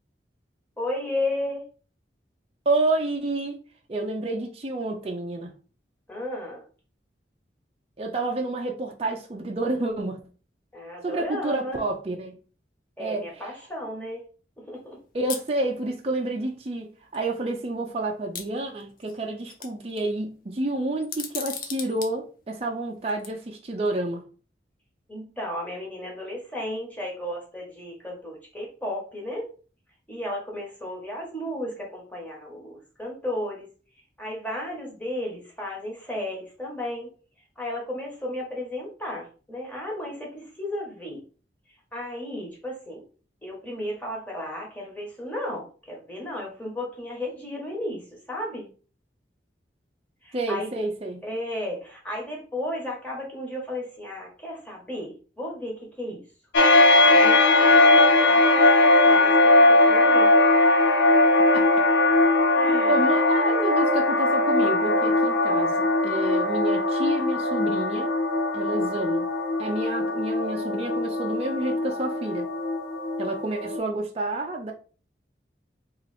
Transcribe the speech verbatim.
Oiê! Oi! Eu lembrei de ti ontem, menina. Ah, Eu tava vendo uma reportagem sobre dorama, sobre a cultura adorama. pop, né? É minha É, paixão, né? eu sei, por isso que eu lembrei de ti. Aí eu falei assim, vou falar com a Adriana, que eu quero descobrir aí de onde que ela tirou essa vontade de assistir dorama. Então, a minha menina é adolescente, aí gosta de cantor de K-pop, né? E ela começou a ouvir as músicas, acompanhar os cantores. Aí vários deles fazem séries também. Aí ela começou a me apresentar, né? Ah, mãe, você precisa ver. Aí, tipo assim, eu primeiro falava com ela, ah, quero ver isso não, quero ver não. Eu fui um pouquinho arredia no início, sabe? Sei, Aí, sei, sei. é, aí depois acaba que um dia eu falei assim, ah, quer saber? Vou ver o que que é isso. Aí eu fui lá, mas o que aconteceu comigo? Foi mais ou menos o que aconteceu comigo, porque aqui em casa, é, minha tia e minha sobrinha, elas amam. A minha, minha, minha sobrinha começou do mesmo jeito que a sua filha. Ela começou a gostar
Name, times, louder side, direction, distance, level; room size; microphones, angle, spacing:
voice 1, 0.8-1.6 6.1-6.6 10.7-11.8 13.0-14.2 14.6-15.0 25.1-29.5 30.1-33.7 34.2-37.1 37.6-41.2 41.9-43.1 43.4-48.7 50.2-50.8 51.2-56.2 57.0-60.7 62.5-63.0, left 1 dB, 10° left, 1.2 m, -34 dB
voice 2, 2.7-3.6 3.9-5.5 8.0-10.2 11.0-12.4 13.0-13.5 15.1-24.3 50.3-51.2 61.5-61.9 62.9-68.1 68.5-69.3 69.6-72.5 73.2-74.7, right 2 dB, 35° right, 0.4 m, -29 dB
sound 1, 15.3-15.5 16.7-16.8 17.1-17.2 18.4-19.2 19.5-20.0 21.0-22.1 23.1-23.3, left 7 dB, 50° left, 0.6 m, -35 dB
sound 2, 56.5-73.8, left 2 dB, 80° left, 0.7 m, -20 dB
3.1 x 2.8 x 4.1 m
head